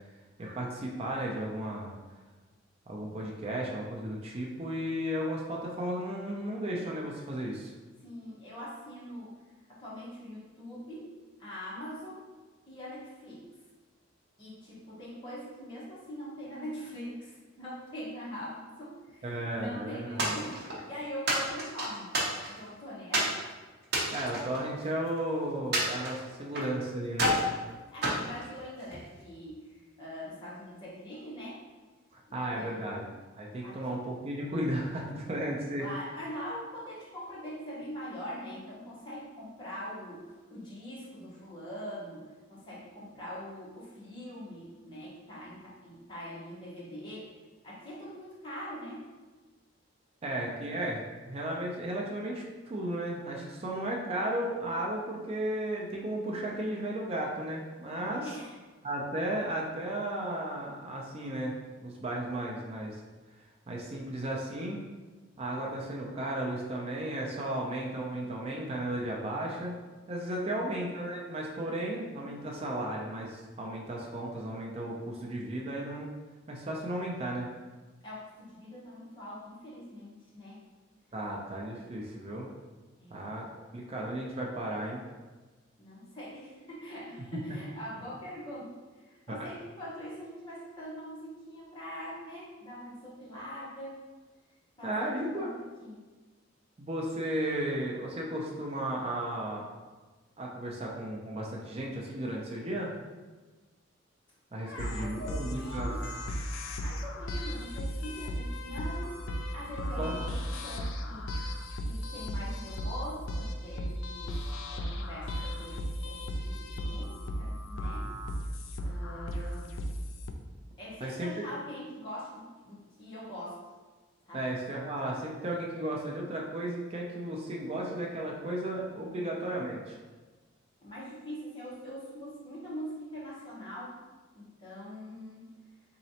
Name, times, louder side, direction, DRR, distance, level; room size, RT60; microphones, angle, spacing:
voice 1, 0.4-1.9 2.9-7.7 19.2-20.4 24.1-27.3 32.1-33.1 33.4-35.8 50.2-58.4 58.8-63.0 63.7-64.8 65.4-69.7 70.1-76.1 76.5-77.5 81.1-82.5 83.1-83.4 83.7-85.0 89.3-89.5 94.8-95.5 96.8-99.7 100.4-102.9 104.5-105.9 110.0-110.2 121.0-121.3 124.3-130.0, right 1 dB, 30° right, -2 dB, 0.4 m, -34 dB
voice 2, 8.0-9.3 9.7-11.1 11.4-12.2 12.7-13.5 14.4-20.6 20.8-23.3 27.9-31.6 32.3-33.0 33.6-34.0 35.1-35.3 35.8-47.3 47.6-49.1 58.0-58.6 70.5-70.6 78.0-80.6 83.0-83.2 85.8-88.7 89.0-94.0 94.8-95.5 95.8-96.0 104.6-106.0 106.8-109.2 109.5-111.3 111.8-114.4 114.7-118.1 118.8-119.7 120.8-123.6 124.3-124.4 129.1-129.3 130.8-133.9 134.3-135.5, equal, 25° left, -8 dB, 1.1 m, -43 dB
sound 1, 20.2-20.8 21.3-22.7 23.1-23.4 23.8-25.2 25.7-26.7 27.1-27.5 28.0-29.1, right 1 dB, 55° right, 0.8 m, -30 dB
sound 2, 104.8-120.3, equal, 80° left, 0.4 m, -36 dB
3.8 x 3.1 x 2.8 m, 1.3 s
head